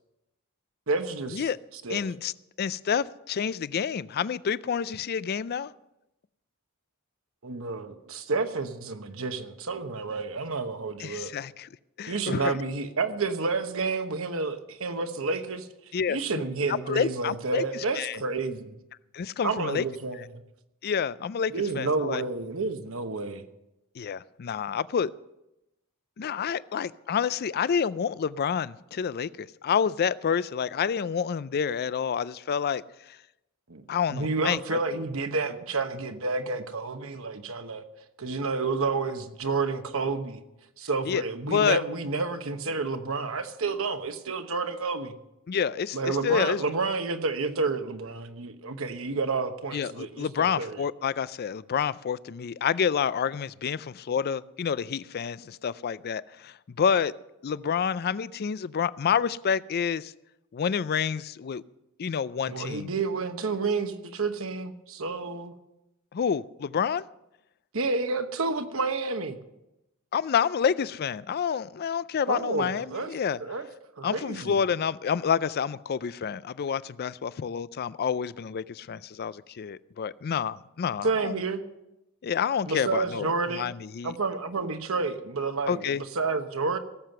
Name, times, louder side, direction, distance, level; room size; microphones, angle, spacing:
voice 1, 0.9-1.4 1.8-2.0 7.4-11.3 12.1-15.7 16.1-18.8 19.4-20.4 21.5-23.4 33.7-33.8 34.1-37.8 38.2-40.4 40.8-45.1 45.9-50.8 62.5-65.5 67.7-69.4 72.3-73.1 73.4-73.7 74.0-74.6 81.0-81.6 82.7-83.7 84.0-86.8, right 4 dB, 65° right, 1.1 m, -30 dB
voice 2, 1.9-2.3 2.6-5.7 11.0-11.7 12.0-12.5 15.9-16.2 16.7-18.2 19.1-19.8 20.8-22.2 24.0-25.1 26.2-33.2 33.9-34.8 41.0-41.2 41.5-41.8 45.5-46.6 49.7-57.1 57.4-60.1 60.5-61.6 62.0-62.9 66.1-67.1 70.1-73.4 74.0-81.4 82.2-84.1 85.7-86.0, left 7 dB, 45° left, 0.4 m, -28 dB
17.5 x 7.7 x 6.7 m
head